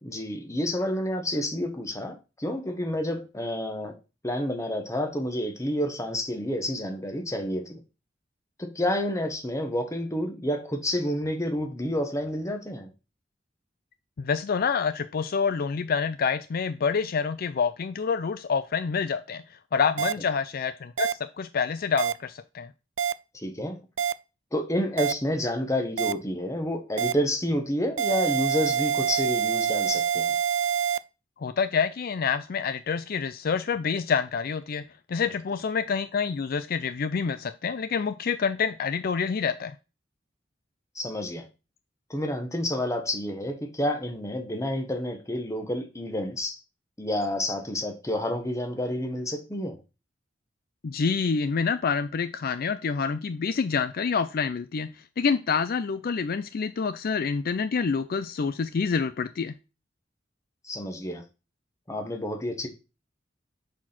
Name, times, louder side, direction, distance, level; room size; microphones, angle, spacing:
voice 1, 0.0-4.0 4.2-7.8 8.6-12.9 23.3-23.8 24.5-30.4 40.9-41.4 42.1-46.6 47.0-49.8 60.6-61.2 61.9-62.7, left 1 dB, 15° left, 1.3 m, -29 dB
voice 2, 14.2-22.7 31.4-39.7 50.8-54.9 55.2-59.6, left 5 dB, 55° left, 0.4 m, -27 dB
sound 1, 20.0-20.1 21.0-21.1 22.0-22.1 23.0-23.1 24.0-24.1 25.0-25.1 26.0-26.1 27.0-27.1 28.0-31.0, right 8 dB, 75° right, 0.4 m, -25 dB
7.2 x 4.3 x 5.8 m
head